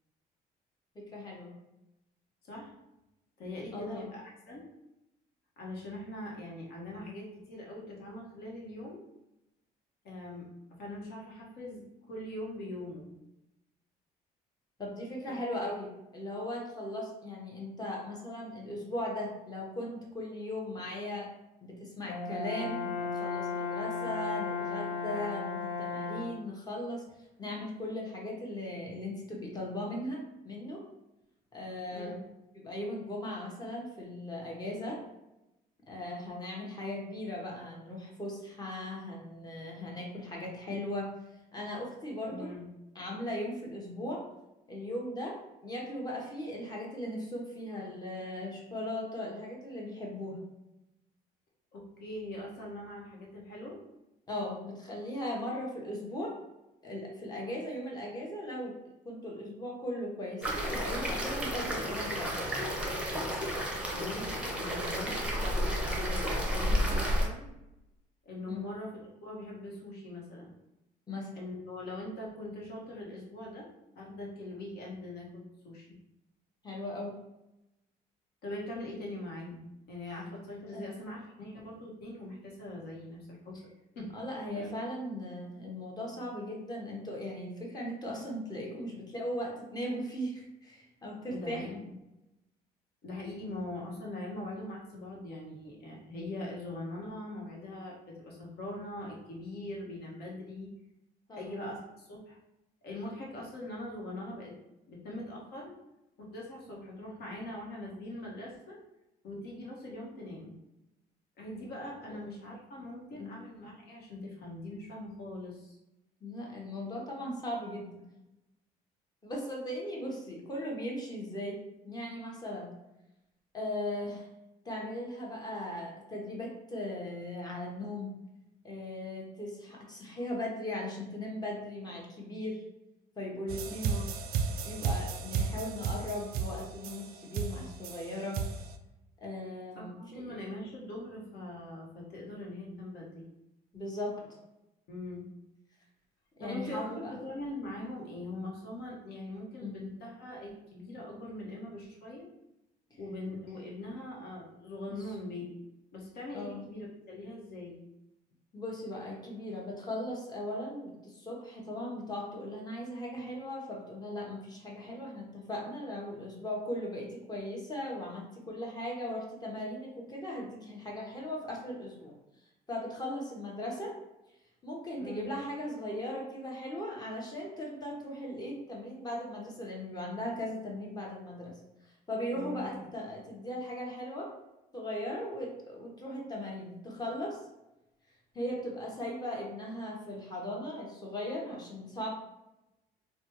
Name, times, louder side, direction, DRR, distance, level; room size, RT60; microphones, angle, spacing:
voice 1, 0.9-1.5 3.7-4.1 14.8-21.3 21.6-27.0 27.4-30.8 31.5-32.1 32.5-35.0 35.9-41.1 41.5-42.5 42.9-44.3 44.7-50.4 54.3-56.4 56.8-58.8 59.0-62.3 68.5-68.7 71.1-71.3 76.6-77.2 80.7-80.9 84.1-91.8 101.3-101.6 112.1-112.2 113.2-113.3 116.2-118.0 119.2-121.6 121.8-122.7 123.5-124.3 124.6-128.1 128.6-132.6 133.2-133.9 134.6-138.4 139.2-140.3 143.7-144.2 146.4-147.2 149.6-149.7 154.9-155.0 156.3-156.6 158.5-172.1 172.7-174.0 174.6-181.5 181.8-184.3 184.7-187.4 188.3-192.1, left 1 dB, 25° left, -2 dB, 0.9 m, -38 dB
voice 2, 3.4-4.7 5.6-9.0 10.0-10.5 10.8-13.1 31.9-32.2 42.3-42.7 51.7-53.8 63.9-67.5 68.2-70.5 71.3-73.7 73.9-76.0 78.4-83.6 83.9-84.1 84.5-84.7 91.3-91.8 93.0-100.7 101.3-102.4 102.8-104.5 104.9-105.7 106.2-108.8 109.2-110.5 111.4-115.8 133.8-134.1 139.7-143.3 144.9-145.3 146.4-152.3 153.0-155.6 155.9-157.8 175.0-175.3 182.3-182.7, left 1 dB, 70° left, -3 dB, 1.1 m, -42 dB
Brass instrument, 22.1-26.5, left 5 dB, 55° left, 0.4 m, -35 dB
sound 1, 60.4-67.3, equal, 5° right, 0.7 m, -31 dB
sound 2, 133.5-138.7, right 5 dB, 65° right, 0.4 m, -34 dB
3.3 x 2.3 x 3.0 m, 0.91 s
cardioid pair, 110°, 17 cm